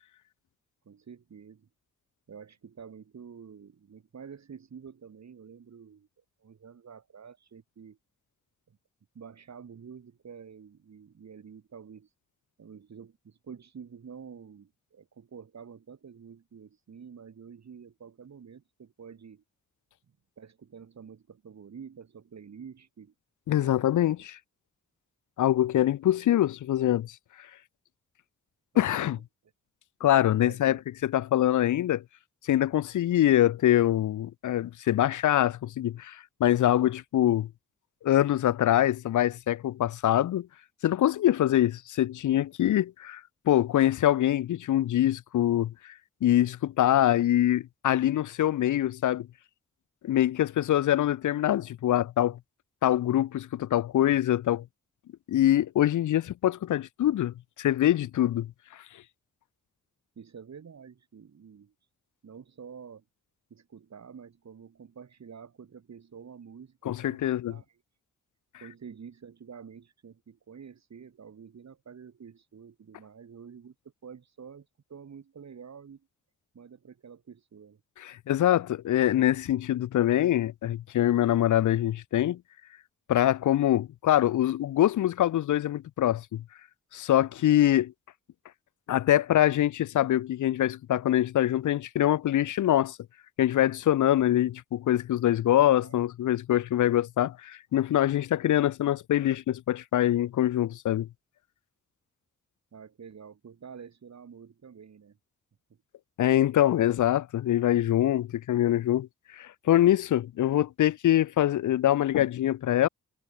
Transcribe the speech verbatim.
Com certeza. Eu acho que está muito, muito mais acessível também. Eu lembro, uns anos atrás, tinha que baixar a música e, e ali talvez os dispositivos não eh, comportavam tantas músicas assim, mas hoje a qualquer momento você pode estar escutando sua música favorita, sua playlist. Exatamente. Algo que era impossível se fazer antes. Claro, nessa época que você está falando ainda, você ainda conseguia ter um, é, você baixar, você conseguia, mas algo tipo anos atrás, vai século passado, você não conseguia fazer isso. Você tinha que, pô, conhecer alguém que tinha um disco e escutar e ali no seu meio, sabe? Meio que as pessoas eram determinadas, tipo, ah, tal tal grupo escuta tal coisa, tal. E hoje em dia você pode escutar de tudo, você vê de tudo. Isso é verdade. E, e não só escutar, mas como compartilhar com outra pessoa uma música. Com certeza. Como você disse, antigamente tinha que conhecer, talvez ir na casa da pessoa e tudo mais. Hoje você pode só escutar uma música legal e manda para aquela pessoa. Exato, é, nesse sentido também, é, que eu e minha namorada a gente tem, para como, claro, os- o, gosto musical dos dois é muito próximo, só que até para a gente saber o que que a gente vai escutar quando a gente tá junto, a gente criou uma playlist nossa, que a gente vai adicionando ali, tipo, coisas que os dois gostam, coisas que o outro vai gostar, e no final a gente tá criando essa nossa playlist no Spotify em conjunto, sabe? Ah, que legal. Fortalece o namoro também, né? É, então, exato, e vai junto, e caminhando junto. Falando nisso, eu vou ter que fazer, dar uma ligadinha para ela.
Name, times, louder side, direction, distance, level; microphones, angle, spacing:
voice 1, 0.9-1.7 2.3-8.0 8.7-8.8 9.1-12.1 12.6-19.4 20.4-23.1 23.5-24.1 28.7-29.2 30.4-30.8 60.2-61.7 62.2-63.0 63.5-67.8 68.6-73.7 74.0-76.1 76.5-77.8 95.8-95.9 102.7-105.2 105.7-105.8, right 7 dB, 65° right, 4.0 m, -48 dB
voice 2, 23.5-24.4 25.4-27.1 28.8-29.2 30.0-32.0 32.4-37.5 38.0-40.5 40.8-43.2 43.5-45.9 46.2-49.3 50.0-52.4 52.8-54.6 55.3-58.5 66.9-67.5 78.0-82.4 83.1-86.4 86.9-87.9 88.9-93.0 93.4-101.1 106.2-109.1 109.3-112.9, left 12 dB, 85° left, 0.6 m, -24 dB
wide cardioid pair, 95°, 29 cm